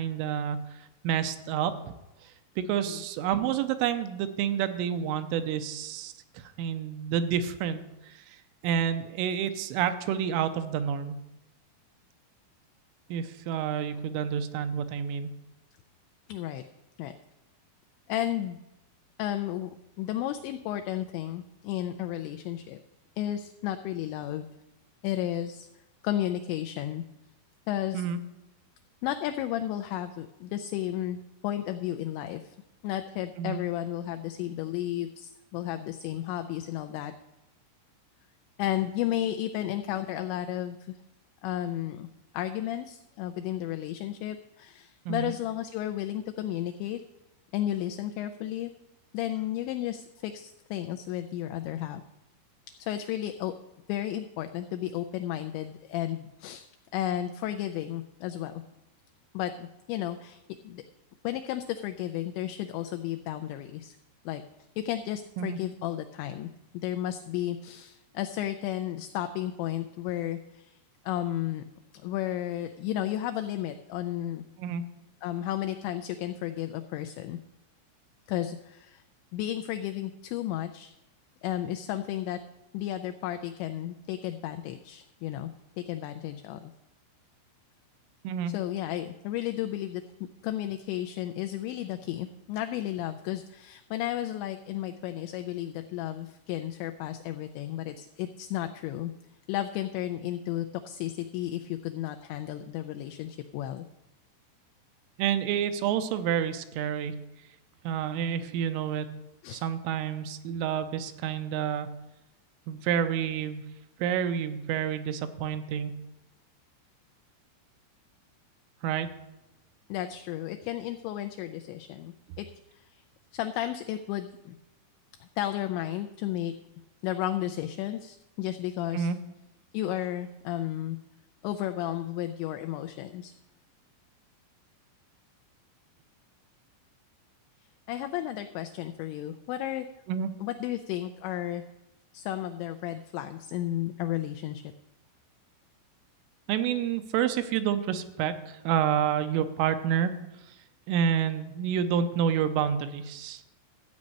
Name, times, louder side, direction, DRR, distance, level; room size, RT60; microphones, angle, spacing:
voice 1, 0.0-1.9 2.2-8.4 8.6-11.2 13.1-15.3 27.9-28.2 33.4-33.6 45.1-45.3 65.4-65.6 74.6-74.8 88.2-88.5 105.2-107.2 107.8-109.1 109.5-111.9 112.7-113.6 114.0-115.9 118.8-119.1 128.9-129.2 140.1-140.3 146.5-150.1 150.5-150.6 150.9-153.4, right 8 dB, 85° right, 9 dB, 3.2 m, -29 dB
voice 2, 16.3-16.6 17.0-17.1 18.1-18.6 19.2-22.8 23.2-24.5 25.0-25.7 26.0-27.0 27.7-28.0 29.0-32.6 32.8-37.1 38.6-40.9 41.4-42.1 42.3-47.0 47.5-48.7 49.1-52.0 52.8-53.5 53.9-56.7 56.9-58.5 59.3-60.4 60.6-60.8 61.2-64.0 64.3-64.4 64.8-66.5 66.7-70.8 71.0-71.6 72.0-74.4 75.2-77.4 78.3-79.0 79.3-80.9 81.4-82.4 82.7-85.5 85.8-86.7 88.5-90.0 90.4-99.1 99.5-103.9 108.4-108.6 109.4-109.6 119.9-122.5 122.7-123.0 123.3-124.6 125.2-126.5 127.0-129.1 129.7-131.0 131.4-133.3 137.9-139.9 140.4-141.6 142.1-144.6, left 12 dB, 90° left, 7 dB, 2.5 m, -33 dB
13.0 x 5.2 x 8.5 m, 0.95 s
omnidirectional pair, 5.7 m